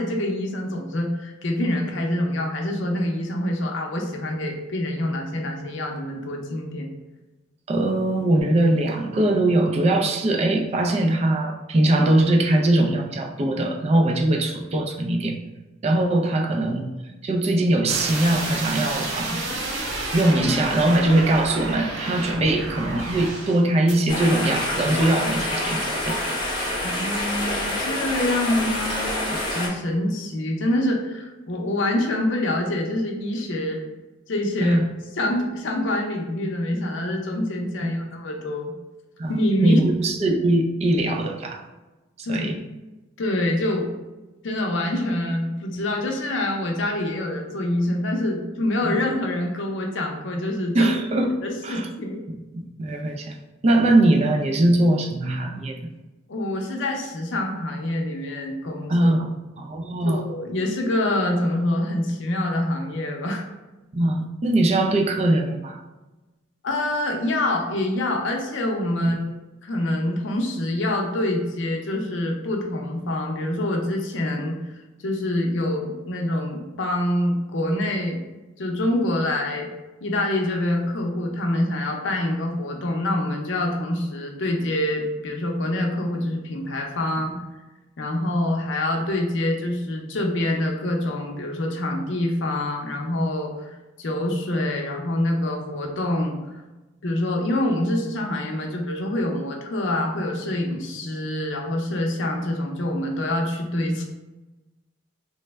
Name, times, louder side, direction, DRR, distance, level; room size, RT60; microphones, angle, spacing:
voice 1, 0.0-6.9 26.8-33.8 34.3-34.8 35.2-38.7 39.3-39.8 42.3-42.6 43.2-43.9 44.4-50.9 51.4-52.2 56.3-59.1 60.1-63.4 66.6-69.3 69.6-74.6 75.0-78.2 78.6-79.7 80.0-87.3 88.0-96.4 97.0-104.0, left 1 dB, 65° left, 1 dB, 0.5 m, -26 dB
voice 2, 7.7-15.4 15.8-16.9 17.2-19.4 20.1-26.2 34.6-34.8 37.8-37.9 39.2-39.3 39.6-41.6 42.2-42.6 48.8-49.0 50.7-51.9 52.5-53.3 53.6-55.9 58.9-59.3 59.6-60.2 63.9-65.8 69.0-69.1, right 1 dB, 30° right, 2 dB, 0.3 m, -21 dB
sound 1, 17.9-23.6 23.9-24.0, right 2 dB, 80° right, 0.7 m, -30 dB
sound 2, 24.1-29.7, left 1 dB, 20° left, 0.7 m, -27 dB
3.2 x 2.1 x 3.3 m, 1.1 s
head